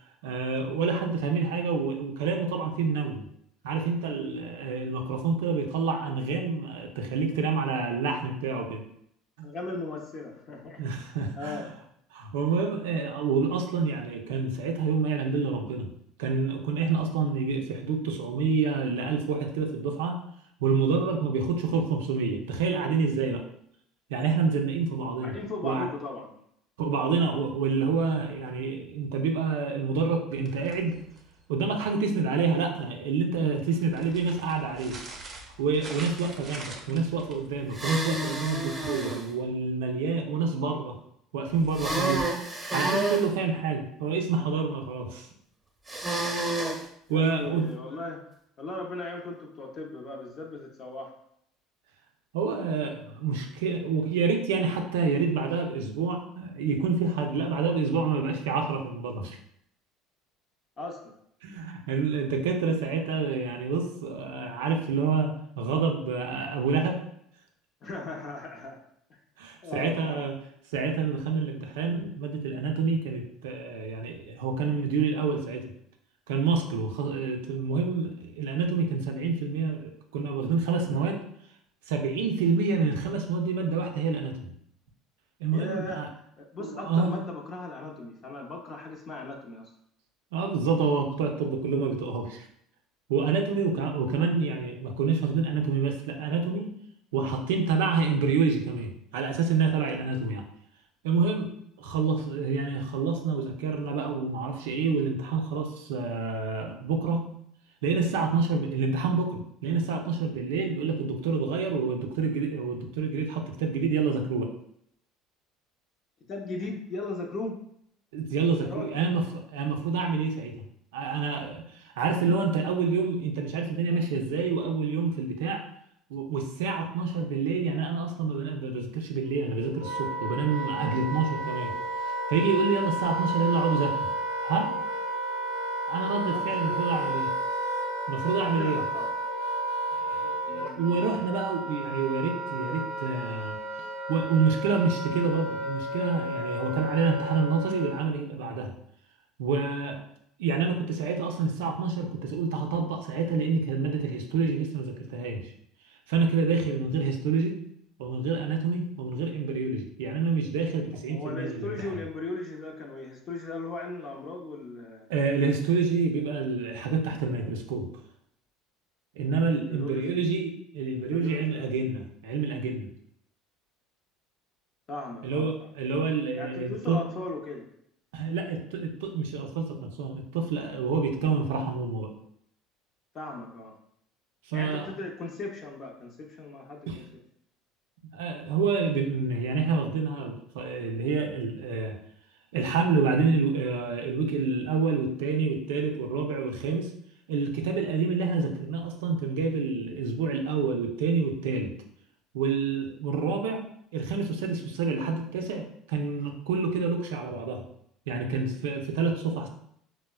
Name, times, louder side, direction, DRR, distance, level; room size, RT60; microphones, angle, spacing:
voice 1, 0.2-3.2 3.6-8.8 10.8-11.6 12.1-15.9 16.2-20.2 20.6-23.4 24.1-25.4 25.6-25.9 26.8-31.0 31.5-35.0 35.6-41.0 41.3-42.2 42.7-45.3 47.1-47.7 52.3-59.4 61.4-67.0 69.4-70.3 70.7-75.6 76.3-81.2 81.9-84.5 85.4-86.1 86.6-87.2 90.3-92.5 93.1-96.7 97.1-100.4 101.0-107.3 107.8-114.5 118.1-120.5 120.9-125.6 126.1-131.7 132.3-134.1 134.4-134.7 135.9-137.3 138.1-138.8 140.1-143.6 144.1-148.7 149.4-150.0 150.4-155.5 156.1-157.6 158.0-161.7 165.1-167.9 169.2-172.9 175.2-177.0 178.1-182.1 184.5-184.9 186.9-187.0 188.1-192.0 192.5-196.9 197.3-201.7 202.3-203.6 203.9-207.6 208.1-209.5, right 4 dB, 85° right, 3 dB, 0.5 m, -28 dB
voice 2, 9.4-10.8 11.3-11.7 25.2-26.3 47.1-48.2 48.6-51.1 60.8-61.1 67.8-68.8 69.6-70.3 85.5-86.0 86.4-89.7 116.3-117.6 118.6-119.0 136.3-136.9 138.4-139.1 140.5-141.2 161.1-165.1 169.4-170.2 171.0-171.6 174.9-175.7 176.4-177.7 183.1-183.7 184.5-187.1, left 2 dB, 45° left, 0 dB, 0.6 m, -38 dB
sound 1, 30.3-31.5 33.6-39.2 41.5-42.2, right 2 dB, 40° right, 0.6 m, -46 dB
sound 2, 37.7-39.2 41.7-43.2 45.9-46.8, right 1 dB, 10° right, 0.9 m, -29 dB
Wind instrument woodwind instrument, 129.3-148.1, right 1 dB, 80° left, 1.0 m, -32 dB
4.2 x 2.1 x 2.2 m, 0.71 s
supercardioid pair, 80°, 0 cm